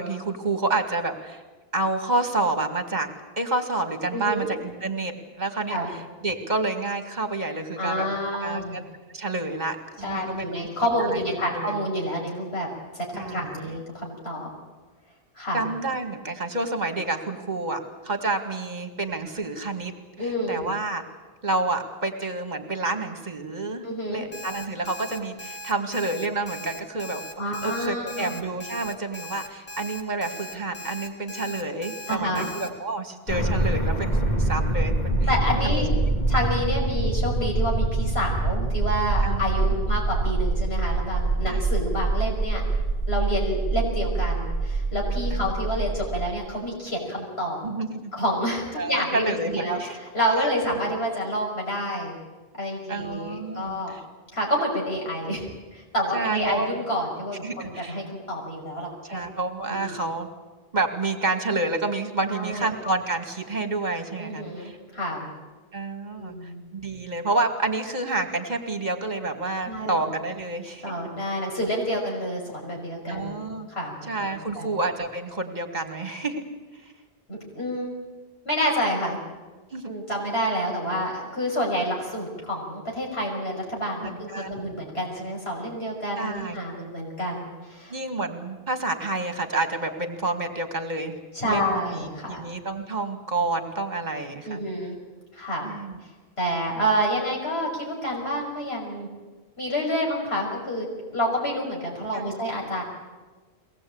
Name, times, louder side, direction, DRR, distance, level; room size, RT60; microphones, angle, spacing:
voice 1, 0.0-1.4 1.7-3.1 3.4-5.8 6.2-8.1 8.4-8.8 9.1-10.5 11.0-11.8 13.1-13.7 15.5-19.9 20.2-21.0 21.4-35.2 35.6-36.1 39.2-39.9 41.4-41.6 45.3-45.6 47.6-48.1 48.8-50.0 52.9-54.0 56.1-56.7 57.4-58.0 59.1-60.3 60.7-64.8 65.7-70.8 73.1-73.7 74.1-76.4 76.8-76.9 79.7-79.9 84.0-84.7 86.2-86.8 87.9-91.2 91.4-94.6 95.6-96.0 102.1-102.3, right 2 dB, 45° right, 6 dB, 2.2 m, -29 dB
voice 2, 4.1-4.5 5.7-5.9 7.8-8.8 10.0-12.7 12.9-14.5 15.3-15.6 20.2-20.7 23.8-24.2 27.4-28.4 32.1-32.5 35.3-35.9 36.3-42.6 43.1-47.6 48.1-52.1 52.6-53.9 54.3-59.2 59.7-60.0 62.3-62.7 64.2-65.3 66.2-66.6 69.7-70.0 70.8-73.4 73.7-74.1 74.6-74.7 77.3-77.9 78.4-79.2 79.9-87.9 91.3-92.4 94.4-95.0 95.3-95.7 96.4-99.1 99.6-102.8, equal, 70° left, -1 dB, 6.4 m, -28 dB
Alarm, 24.3-32.7, left 1 dB, 90° left, 2.3 m, -39 dB
Huge bomb, 33.3-46.3, right 2 dB, 40° left, 2.5 m, -25 dB
23.0 x 18.5 x 8.8 m, 1.3 s
omnidirectional pair, 1.1 m